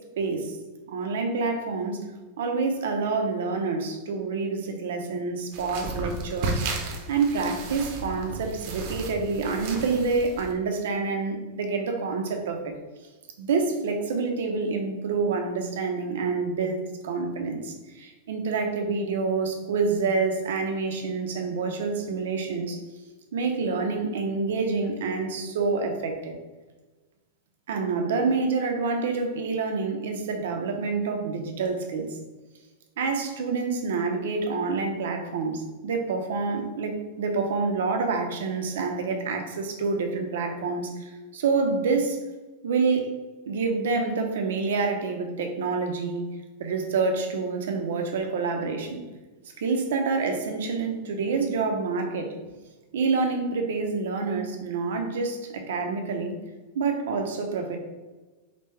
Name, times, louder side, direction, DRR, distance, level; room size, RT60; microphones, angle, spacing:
voice 1, 0.2-0.6 0.9-2.0 2.4-12.7 13.4-22.8 23.3-26.4 27.7-32.2 33.0-42.2 42.6-43.1 43.5-46.3 46.6-49.0 49.6-52.3 52.9-56.3 56.7-57.8, right 4 dB, 80° right, 3 dB, 0.7 m, -27 dB
sound 1, 5.5-10.5, right 3 dB, 40° right, 0.6 m, -34 dB
5.1 x 2.2 x 3.2 m, 1.2 s
supercardioid pair, 165°, 0 cm